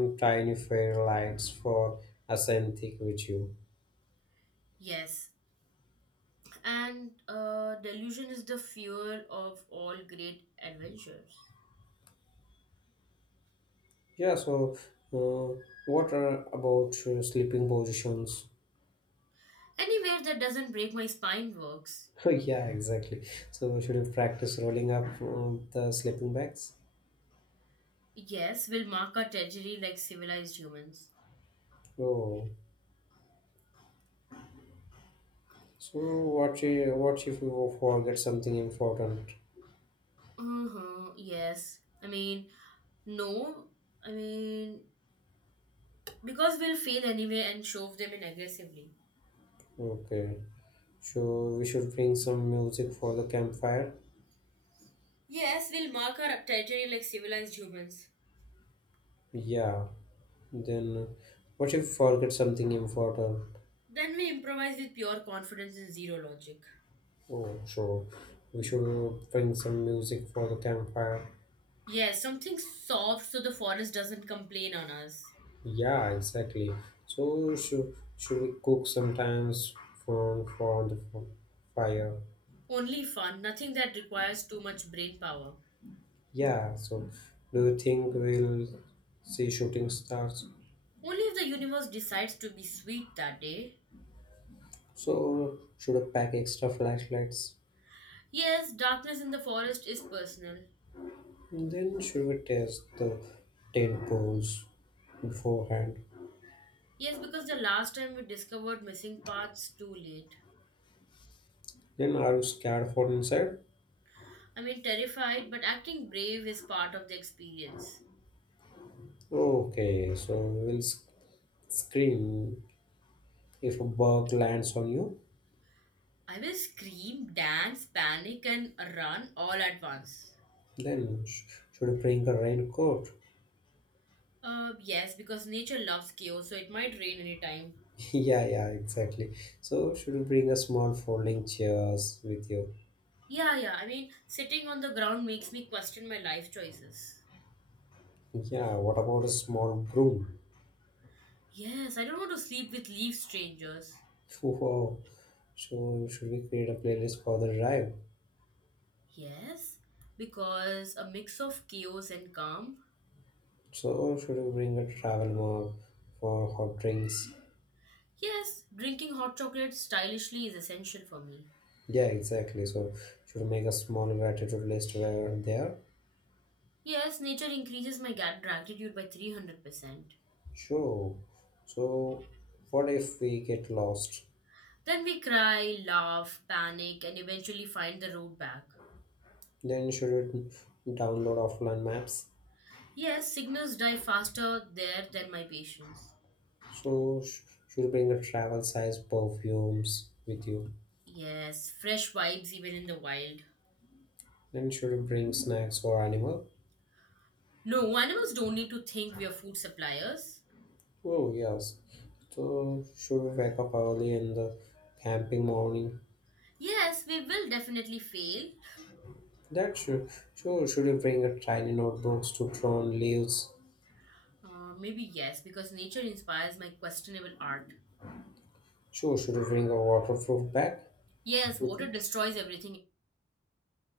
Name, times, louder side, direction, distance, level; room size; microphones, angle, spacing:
voice 1, 0.0-2.0 2.3-3.5 14.2-18.5 22.2-26.7 32.0-32.5 34.3-34.6 34.9-35.0 35.5-39.3 49.8-50.4 51.0-54.0 59.3-59.9 60.5-61.3 61.6-63.5 67.3-71.3 71.9-72.0 75.6-77.9 78.2-81.3 81.8-82.2 85.8-86.0 86.3-88.8 89.3-90.5 94.5-94.6 95.0-97.5 100.9-103.4 103.7-104.6 105.1-106.6 107.1-107.3 112.0-113.6 114.2-114.4 117.7-117.9 118.7-121.0 121.7-122.6 123.6-125.2 130.8-133.1 138.0-142.7 148.3-150.4 154.3-155.0 155.6-158.0 163.7-165.7 166.2-167.5 171.9-175.8 180.6-181.2 181.8-182.3 182.7-184.2 189.6-192.2 192.7-192.9 195.8-196.0 196.6-197.4 197.8-200.7 204.5-206.5 209.1-209.2 211.0-212.0 212.4-216.0 218.9-219.2 219.5-223.6 228.0-228.3 228.9-230.9 231.6-231.7, left 3 dB, 25° left, 0.4 m, -31 dB
voice 2, 4.8-5.3 6.4-11.4 19.4-22.1 28.2-31.1 40.4-41.8 42.0-42.8 43.1-43.6 44.0-44.8 46.2-48.9 55.3-58.1 63.9-66.7 71.9-75.3 82.7-85.6 91.0-93.7 97.9-100.6 107.0-110.2 114.1-118.0 126.3-130.3 134.4-137.7 143.3-147.2 151.5-154.0 159.1-159.7 160.2-162.8 167.9-171.5 176.8-180.0 184.5-188.6 192.7-196.1 201.1-203.4 207.6-210.4 216.6-218.9 224.1-227.6 231.3-232.8, right 3 dB, 70° right, 0.9 m, -35 dB
4.0 x 3.7 x 2.5 m
head